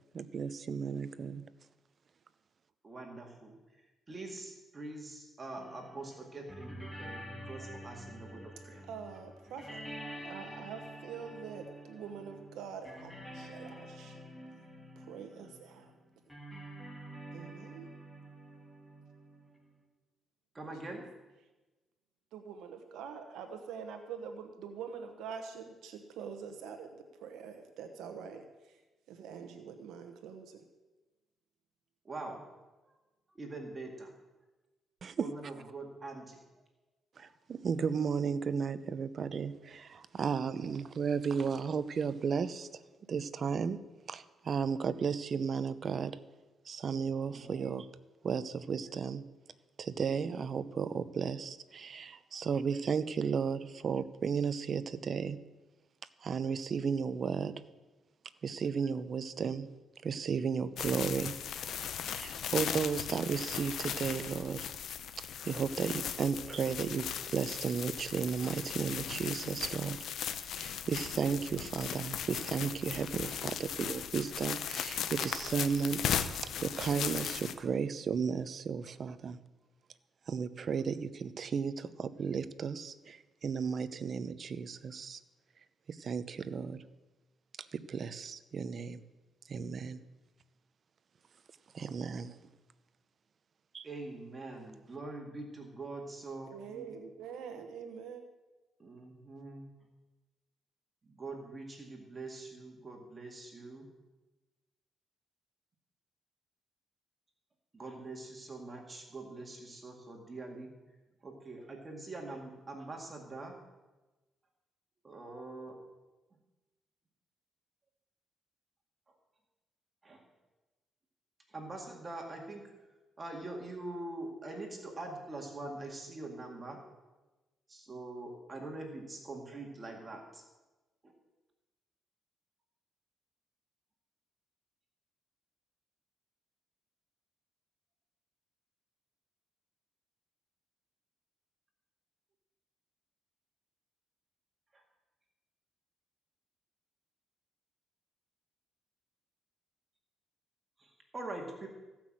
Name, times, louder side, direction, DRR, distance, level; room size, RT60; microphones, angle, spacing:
voice 1, 0.1-1.4 35.0-35.3 37.2-42.7 43.1-43.8 44.1-46.2 46.6-47.9 48.2-49.2 49.8-55.4 56.2-57.5 58.4-59.7 60.0-61.4 62.1-64.7 65.2-67.1 67.3-70.0 70.5-76.2 76.4-79.4 80.3-85.2 85.9-86.8 87.6-89.0 89.5-90.0 91.7-92.4 93.7-93.9, right 6 dB, 50° right, 14 dB, 0.7 m, -34 dB
voice 2, 2.8-3.5 4.1-8.9 20.5-21.0 32.1-32.4 33.4-34.1 35.2-36.4 37.3-37.4 47.3-47.5 93.8-96.9 98.8-99.7 101.1-103.9 107.7-110.7 111.2-113.6 115.0-115.7 120.0-120.2 121.5-122.6 123.2-126.8 127.7-130.4 131.0-131.1 144.7-144.8 150.8-151.7, right 2 dB, 30° right, 1 dB, 2.2 m, -44 dB
sound 1, 5.5-19.7, right 1 dB, 10° left, 2.7 m, -48 dB
voice 3, 8.9-9.8 10.2-14.2 15.0-15.9 17.3-17.9 22.3-28.8 29.1-30.6 96.5-98.2, right 6 dB, 85° right, 6 dB, 1.1 m, -45 dB
sound 2, 60.8-77.6, left 8 dB, 70° left, 0.8 m, -37 dB
15.5 x 5.9 x 7.5 m, 1.1 s
cardioid pair, 90°, 0 cm